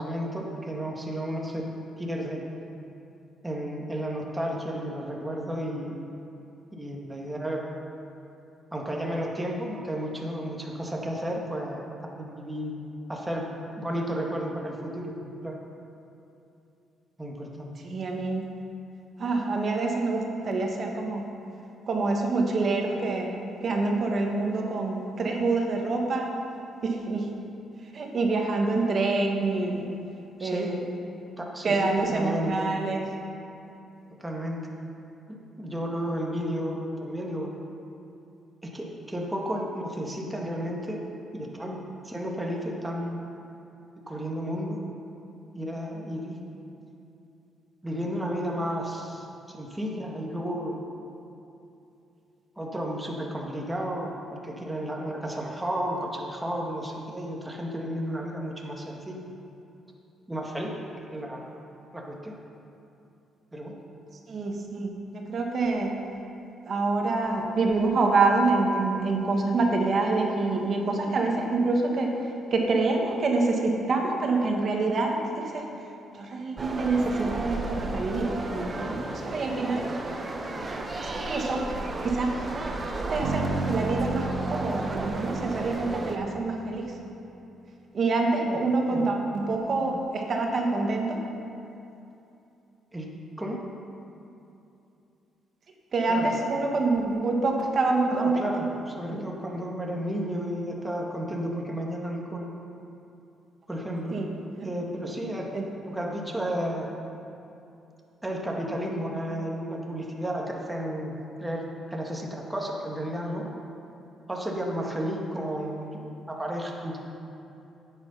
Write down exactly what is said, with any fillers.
que no, sino uno se pierde en, en la nostalgia, en los recuerdos y, y la idea, aunque haya menos tiempo, porque hay mucho, muchas cosas que hacer, pues vivir, hacer bonitos recuerdos para el futuro, claro. Muy importante. Sí, a mí, ah, a mí a veces me gustaría ser como, como esos mochileros que, que andan por el mundo con tres mudas de ropa y, y, y viajando en tren y sí, eh, sí, quedándose sí, emocionales. Totalmente. Yo lo envidio también, lo, es que, que pocos necesitan realmente y están siendo felices, están descubriendo mundo y, y viviendo una vida más sencilla y luego otros súper complicados porque quieren una casa mejor, un coche mejor, no sé qué, y otra gente viviendo una vida mucho más sencilla y más feliz, es la, la cuestión. Pero bueno. Sí, sí, yo creo que ahora vivimos ahogados en, en, en cosas materiales y, y en cosas que a veces incluso que, que creemos que necesitamos, pero que en realidad dices, yo realmente necesito esto para vivir. No sé, y al final, eso quizás te hace la vida más cómoda, no necesariamente te la hace más feliz. Y antes uno contaba un poco, estaba tan contento. ¿Cómo? Que antes uno con muy poco estaba muy contento. Claro, sobre todo cuando eres niño y estás contento porque mañana no hay cola, por ejemplo. Sí. Eh, pero sí, eh, lo que has dicho es, es el capitalismo, es la publicidad que hacen creer que necesitas cosas, que en realidad no. Vas a ser más feliz con la pareja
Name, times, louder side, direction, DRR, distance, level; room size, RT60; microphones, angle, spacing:
voice 1, 0.0-1.7 2.0-2.4 3.4-5.9 6.7-7.6 8.7-12.8 13.1-13.5 13.8-15.1 15.4-15.5 17.2-17.7 30.4-30.8 31.4-32.7 34.2-34.7 35.3-37.5 38.6-41.0 41.3-43.2 44.1-44.8 45.5-46.4 47.8-50.8 52.6-59.2 60.3-60.7 61.1-61.5 61.9-62.3 63.5-63.8 79.7-79.9 88.4-88.6 88.9-89.1 89.8-90.0 92.9-93.1 93.4-93.6 96.1-96.3 98.1-102.5 103.7-104.2 104.6-105.5 105.8-106.9 108.2-113.5 114.3-117.1, equal, 10° right, -1 dB, 1.7 m, -32 dB
voice 2, 17.8-18.6 19.2-21.2 21.9-23.3 23.6-26.3 26.8-27.3 27.9-29.9 30.4-30.8 31.6-33.0 64.3-66.0 66.7-75.7 76.1-79.9 81.1-81.6 82.0-82.4 83.1-86.8 87.9-91.2 95.9-98.5 99.1-99.2 104.1-104.2 105.5-105.7, right 3 dB, 50° right, 1 dB, 1.6 m, -26 dB
sound 1, 76.6-86.2, right 2 dB, 30° right, 1.0 m, -34 dB
Bass guitar, 83.2-87.2, right 3 dB, 85° right, 0.9 m, -33 dB
9.8 x 8.2 x 5.5 m, 2.8 s
cardioid pair, 90°, 0 cm